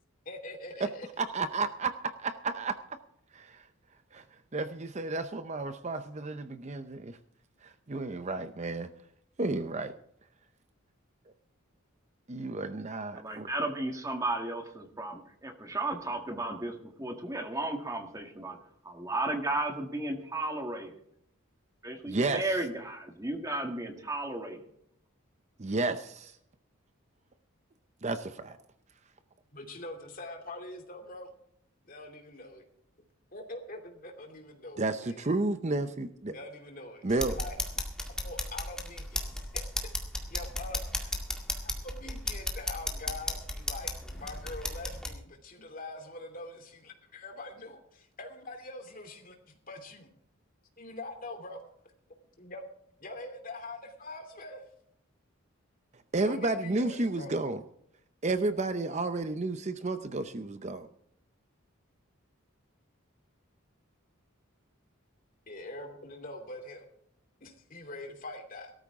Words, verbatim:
Nephew, you say that's what my responsibility begins in. You ain't right, man. You ain't right. You are not. Like, that'll be somebody else's problem. And Fashawn talked about this before, too. We had a long conversation about it. A lot of guys are being tolerated, especially yes. married guys. You guys are being tolerated. Yes. That's a fact. But you know what the sad part is, though, bro? They don't even know it. They don't even know That's it. the truth, nephew. They don't even know it. Milk. Like, oh, I don't need it. Yo, uh, I be getting how guys be like, my girl left me, but you the last one to notice. She, everybody knew. Everybody else knew she left, but you. You did not know, bro. Yo, yo, ain't that high the fives, man? Everybody knew she was gone. Everybody already knew six months ago she was gone. Yeah, everybody know but him. He ready to fight that.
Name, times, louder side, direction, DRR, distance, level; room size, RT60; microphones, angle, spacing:
voice 1, 0.2-1.1 29.5-31.3 31.8-32.6 33.3-35.2 36.3-37.9 38.2-39.6 40.3-41.3 41.8-50.1 50.8-51.6 52.4-52.6 53.0-54.6 56.2-57.4 65.5-66.8 67.4-68.7, left 2 dB, 40° left, 4 dB, 2.8 m, -44 dB
voice 2, 1.2-2.8 3.3-3.7 4.1-4.2 4.5-7.2 7.6-8.9 9.4-9.9 12.3-13.5 22.1-22.4 25.6-26.4 28.0-28.6 34.8-36.4 37.0-37.4 56.1-57.6 58.2-60.9, right 3 dB, 35° right, 10 dB, 0.6 m, -32 dB
voice 3, 13.1-18.6 18.8-21.0 21.8-24.6, right 2 dB, 15° right, 4 dB, 1.6 m, -34 dB
sound 1, 37.1-45.1, left 1 dB, 5° left, 2.0 m, -35 dB
18.0 x 13.0 x 3.6 m, 0.72 s
head